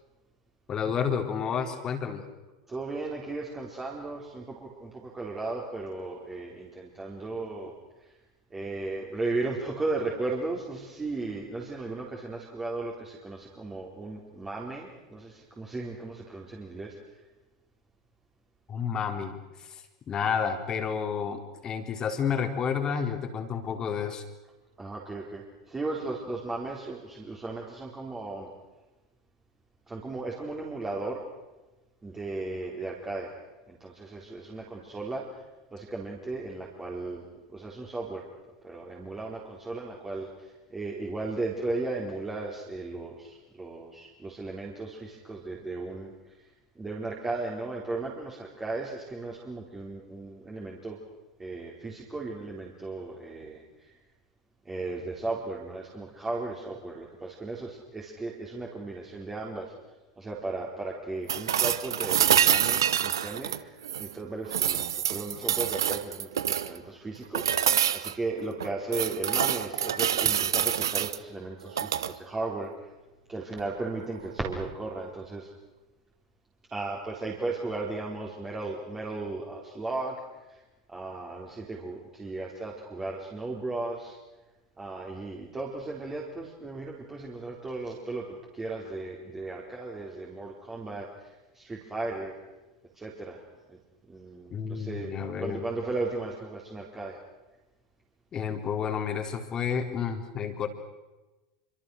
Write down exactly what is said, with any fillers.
Hola Eduardo, ¿cómo vas? Cuéntame. Todo bien, aquí descansando, estoy un poco, un poco acalorado, pero eh, intentando eh, revivir un poco de recuerdos. No sé si, no sé si en alguna ocasión has jugado lo que se conoce como un mame, no sé si, cómo se, cómo se pronuncia en inglés. Oh, mami, nada, pero eh, quizás si me recuerda, yo te cuento un poco de eso. Ah, ok, ok. Sí, pues los, los mames us- usualmente son como, son como, es como un emulador de, de arcade. Entonces es, es una consola básicamente en la cual, o sea, es un software, pero emula una consola en la cual eh, igual dentro de ella emulas eh, los, los, los elementos físicos de, de un, de un arcade, ¿no? El problema con los arcades es que no es como que un, un elemento eh, físico y un elemento eh, eh, de software, ¿no? Es como que hardware y software. Lo que pasa con eso es, es que es una combinación de ambas. O sea, para, para que un software de, de MAME funcione, necesitas varios elementos. Pero un software de arcade necesitas varios elementos físicos. Así que lo que hace el MAME es, es intentar replicar estos elementos físicos de hardware que al final permiten que el software corra. Entonces, ah, pues ahí puedes jugar, digamos, Metal, Metal uh, Slug. Ah, no sé si, te, si llegaste a jugar Snow Bros. Ah, y, y todo, pues en realidad, pues me imagino que puedes encontrar todo lo, todo lo que quieras de, de arcades, de Mortal Kombat, Street Fighter, etcétera. Mm, No Mm, a sé, ¿cuándo, ver, ¿cuándo fue la última vez que jugaste un arcade? eh, pues bueno, mira, eso fue mm, en Colombia.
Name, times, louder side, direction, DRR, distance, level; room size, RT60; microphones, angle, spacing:
voice 1, 0.7-2.2 18.7-24.2 94.5-95.6 98.3-100.7, left 7 dB, 30° left, 5 dB, 3.7 m, -30 dB
voice 2, 2.7-8.1 8.5-17.0 24.8-28.5 29.9-31.3 32.0-33.4 33.7-35.4 35.7-38.3 38.6-46.5 46.7-51.0 51.4-53.9 54.6-59.7 60.2-72.9 73.3-75.5 76.7-80.6 80.9-84.2 84.8-92.4 92.9-93.8 94.1-97.2, right 3 dB, 15° right, -2 dB, 4.3 m, -36 dB
sound 1, 61.3-64.1 64.5-66.8 67.3-68.1 68.6-71.2 71.7-72.1 74.2-74.3, right 9 dB, 70° right, 1.0 m, -26 dB
27.5 x 25.5 x 6.6 m, 1.1 s
figure-of-eight pair, 85°, 2 cm